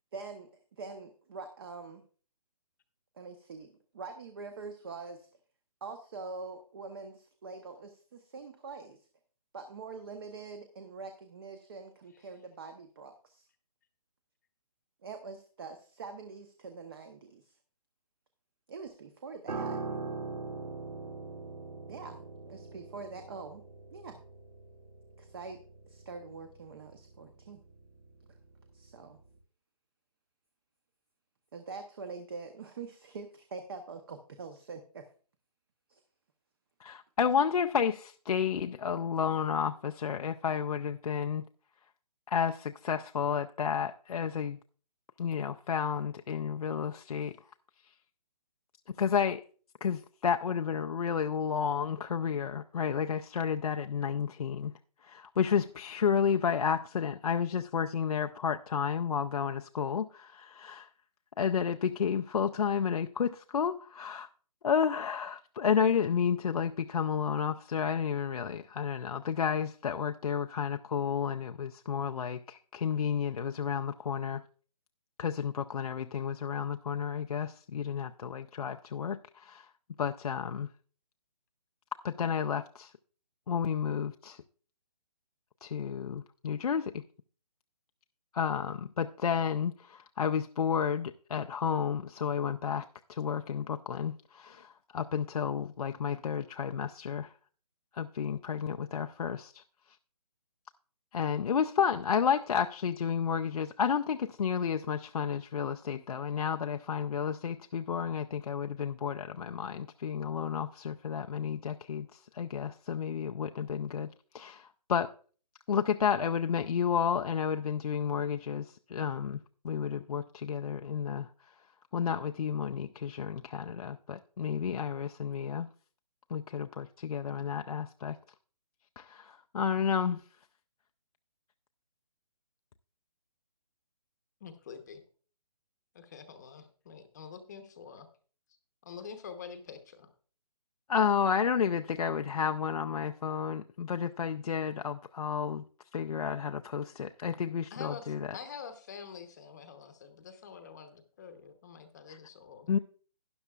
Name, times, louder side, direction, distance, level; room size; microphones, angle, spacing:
voice 1, 0.1-0.5 0.8-2.0 3.2-5.3 5.8-9.1 9.5-13.5 15.0-17.5 18.7-19.8 21.9-23.6 23.9-24.2 25.2-27.6 28.7-29.2 31.5-35.1 35.9-36.0, right 4 dB, 35° right, 0.8 m, -44 dB
Piano, 19.5-28.9 29.1-29.4, right 4 dB, 80° right, 1.9 m, -42 dB
voice 2, 36.8-41.4 42.3-44.6 45.2-47.4 49.0-49.4 49.8-54.7 55.0-60.9 61.4-64.3 64.6-74.4 75.2-79.7 80.0-80.7 82.0-82.9 83.5-84.4 85.6-87.0 88.3-97.3 97.9-99.6 101.1-115.1 115.7-119.4 119.6-121.3 121.9-125.7 126.3-128.2 129.0-130.2 140.9-145.6 145.9-148.4 152.1-152.2 152.7-152.8, left 7 dB, 65° left, 0.5 m, -31 dB
voice 3, 134.4-135.0 135.9-138.1 138.8-140.1 147.7-152.7, left 6 dB, 25° left, 0.9 m, -46 dB
12.5 x 10.5 x 2.4 m
hypercardioid pair, 165°, 20 cm